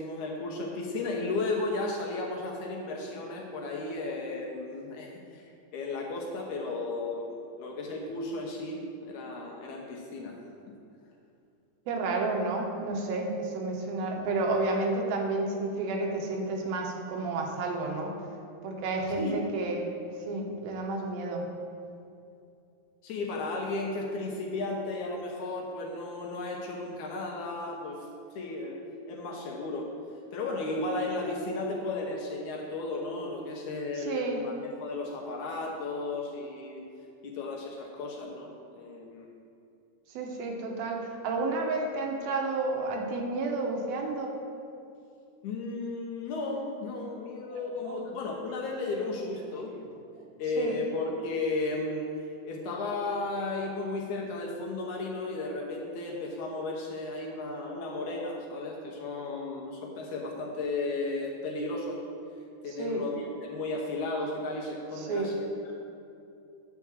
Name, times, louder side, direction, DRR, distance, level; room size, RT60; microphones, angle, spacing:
voice 1, 0.0-10.4 19.2-19.4 23.0-28.0 28.4-28.8 29.1-29.9 30.3-34.5 34.8-36.8 37.2-39.3 45.4-49.7 50.4-52.0 52.4-62.0 62.6-65.7, left 2 dB, 70° left, -1 dB, 2.0 m, -34 dB
voice 2, 11.9-18.1 18.6-19.9 20.3-21.5 34.0-34.5 40.1-44.4 47.8-48.1 50.6-50.8 62.8-63.0 65.0-65.3, right 3 dB, 75° right, 1 dB, 2.8 m, -31 dB
9.6 x 4.7 x 7.2 m, 2.6 s
omnidirectional pair, 4.5 m